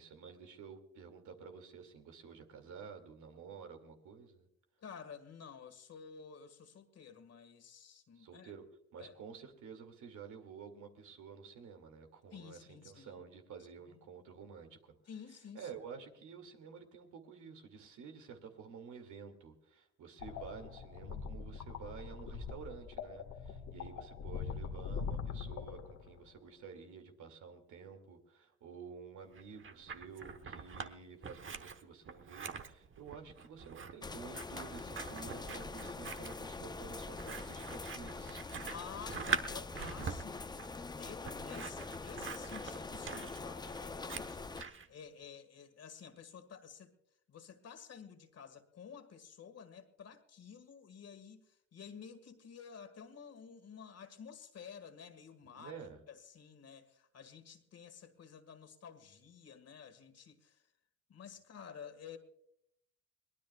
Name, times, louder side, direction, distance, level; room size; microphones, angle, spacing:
voice 1, 0.0-4.5 8.1-8.6 8.9-15.0 15.5-38.4 55.5-56.0, right 6 dB, 75° right, 2.4 m, -51 dB
voice 2, 4.8-8.5 9.0-9.2 12.3-13.2 13.8-14.0 15.1-15.7 38.7-46.9 47.3-55.8 56.1-60.6 61.1-62.2, left 7 dB, 55° left, 1.8 m, -52 dB
sound 1, 20.2-26.3, left 6 dB, 85° left, 1.6 m, -43 dB
Scissors, 29.4-30.9 31.2-44.9, right 5 dB, 40° right, 1.1 m, -44 dB
sound 2, 34.0-44.6, left 3 dB, 15° left, 0.5 m, -44 dB
23.0 x 19.0 x 2.3 m
cardioid pair, 90°, 30 cm